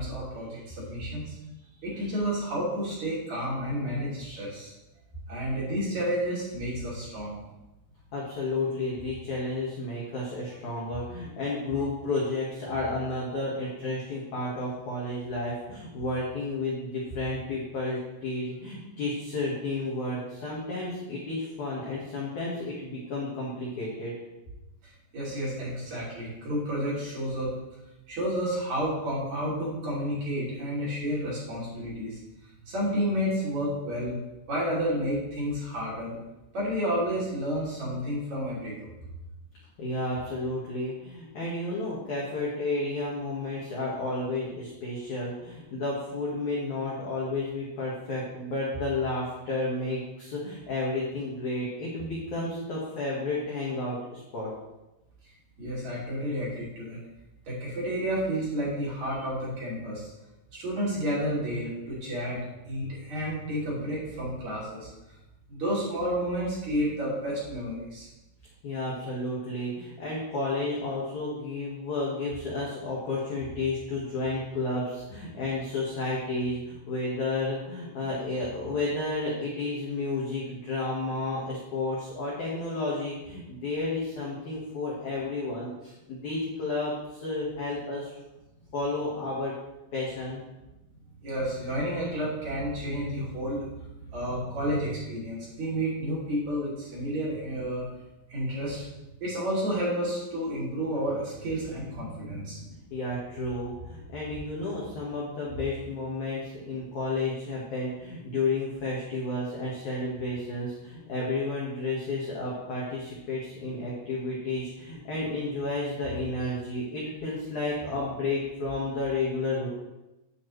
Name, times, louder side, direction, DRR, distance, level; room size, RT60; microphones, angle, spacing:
voice 1, 0.0-1.3 1.8-4.7 5.3-7.4 24.8-27.5 28.1-32.2 32.6-34.2 34.5-36.2 36.5-38.8 55.6-57.0 57.5-60.1 60.5-64.9 65.5-68.1 91.2-93.6 94.1-97.9 98.3-98.9 99.2-102.8, equal, 40° right, -7 dB, 3.5 m, -31 dB
voice 2, 8.1-24.1 39.8-54.5 68.6-88.2 88.7-89.5 89.9-90.4 102.9-119.7, left 2 dB, 65° left, -5 dB, 1.9 m, -32 dB
10.0 x 9.2 x 3.2 m, 0.97 s
omnidirectional pair, 5.9 m